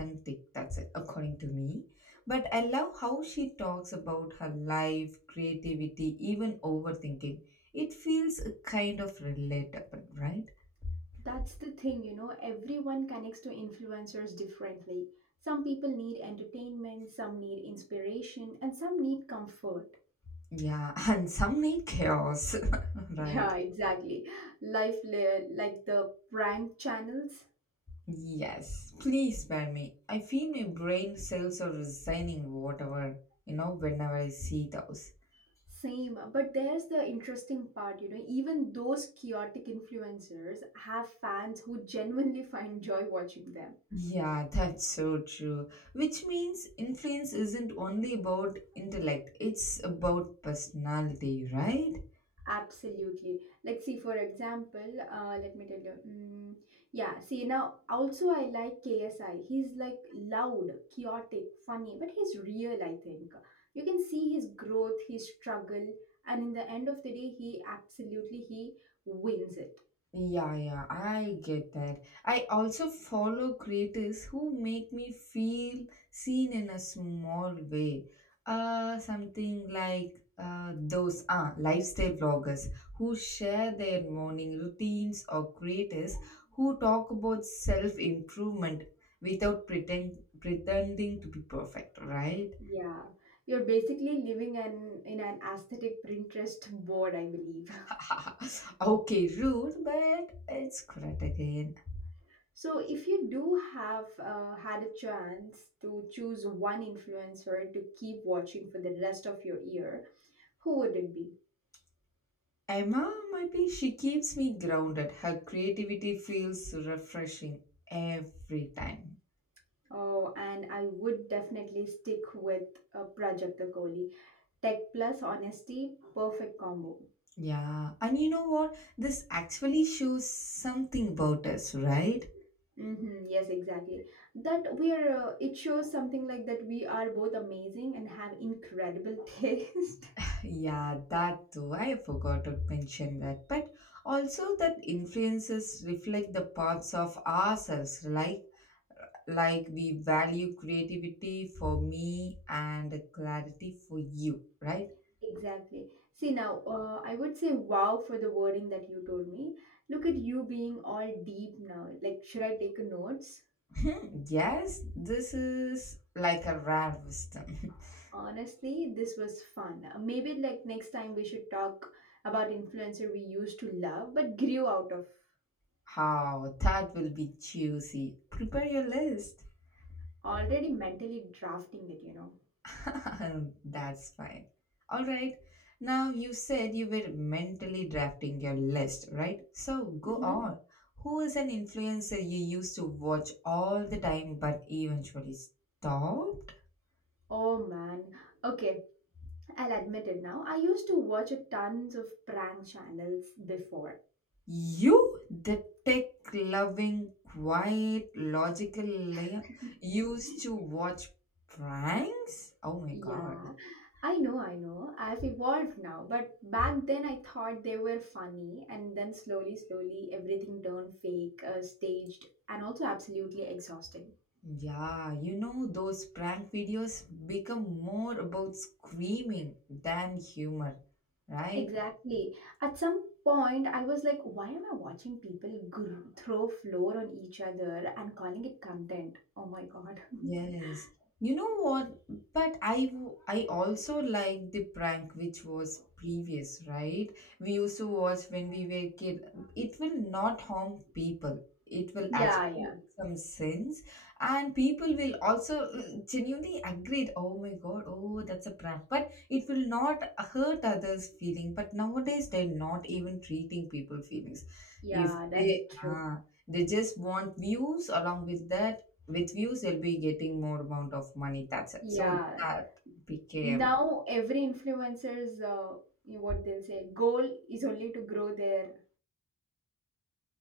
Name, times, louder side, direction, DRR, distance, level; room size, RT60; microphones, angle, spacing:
voice 1, 0.0-7.4 7.7-9.7 9.9-10.4 20.5-23.4 28.1-33.1 33.5-35.1 43.9-52.0 70.1-78.0 78.5-80.1 80.4-88.8 89.2-90.1 90.4-92.5 97.7-101.7 112.7-117.6 117.9-119.1 127.4-132.3 140.2-148.4 149.0-154.4 154.6-154.9 163.7-168.1 175.9-179.3 182.6-184.4 184.9-190.5 191.0-195.5 195.8-196.3 204.5-206.1 206.3-211.1 211.5-213.3 224.4-230.7 231.3-231.6 240.2-240.9 241.2-251.4 251.7-252.3 252.6-252.7 253.0-266.2 266.5-268.8 269.1-272.6 273.1-273.7, equal, 10° left, -1 dB, 1.7 m, -33 dB
voice 2, 11.2-15.1 15.4-19.8 23.2-27.4 35.7-43.7 52.4-53.4 53.6-65.9 66.2-68.7 69.1-69.7 92.6-97.9 102.6-110.1 110.4-111.3 119.9-122.7 122.9-124.4 124.6-127.0 132.8-140.1 155.2-155.9 156.2-163.4 168.1-175.0 180.2-182.3 190.1-190.4 197.3-198.8 199.5-203.9 209.1-209.3 209.6-210.4 212.9-222.2 222.5-224.1 231.5-240.3 240.6-240.9 252.1-252.8 264.8-265.4 265.8-265.9 271.8-272.4 273.4-275.8 276.0-278.7, right 1 dB, 45° right, -2 dB, 1.6 m, -35 dB
3.1 x 2.7 x 2.6 m, 0.34 s
cardioid pair, 55°, 32 cm